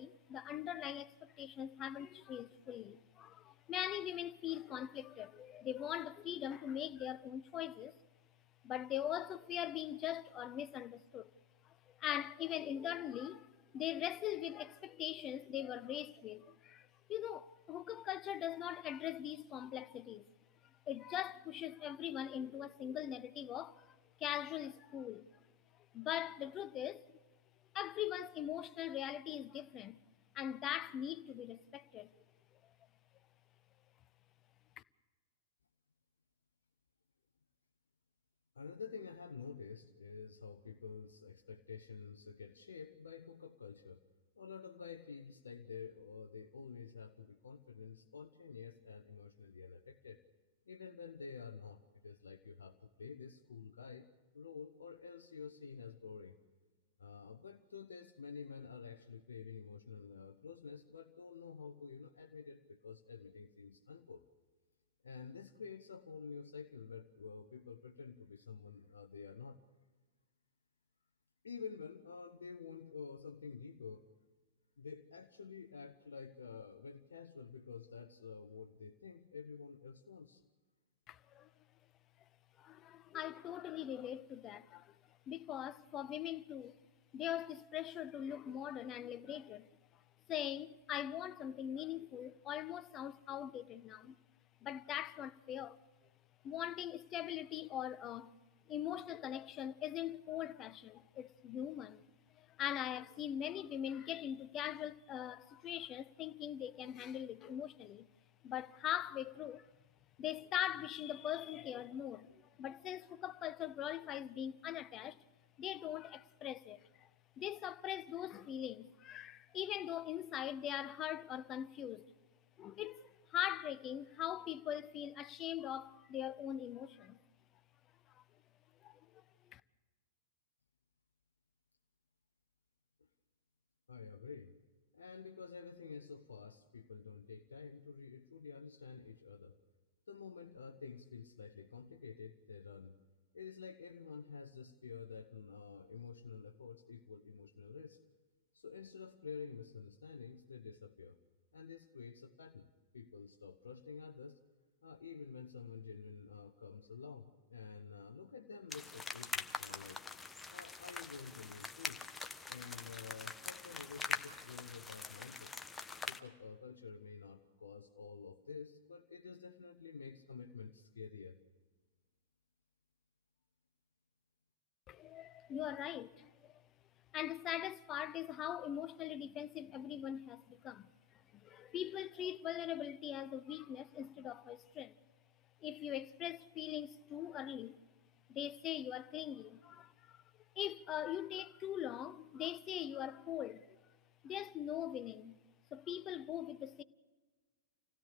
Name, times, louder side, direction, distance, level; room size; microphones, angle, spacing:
voice 1, 0.0-7.9 8.6-11.3 11.7-13.5 13.7-20.2 20.9-25.3 25.9-27.0 27.7-30.0 30.3-32.1 81.1-81.5 82.6-85.0 85.3-86.8 87.1-89.7 90.3-94.2 94.6-95.8 96.4-98.3 98.7-102.0 102.4-108.1 108.4-109.7 110.2-115.2 115.6-117.1 117.4-122.1 122.6-127.2 128.2-128.3 128.8-129.0 129.4-129.6 174.9-176.6 177.1-180.9 181.3-184.9 185.6-187.8 188.3-190.2 190.6-193.7 194.2-195.4 195.7-196.8, left 11 dB, 30° left, 0.7 m, -42 dB
voice 2, 38.5-44.0 44.4-50.2 50.7-54.1 54.3-56.3 57.0-64.2 65.0-69.6 71.4-74.1 74.8-80.4 133.0-133.1 133.9-134.6 134.9-139.6 140.1-142.9 143.3-148.0 148.5-151.2 151.5-152.7 152.9-154.4 154.8-160.0 160.5-162.0 162.5-165.5 166.1-171.4, left 6 dB, 75° left, 0.9 m, -50 dB
sound 1, 158.7-166.2, left 4 dB, 15° left, 1.1 m, -44 dB
27.0 x 16.5 x 6.8 m
figure-of-eight pair, 100°, 0 cm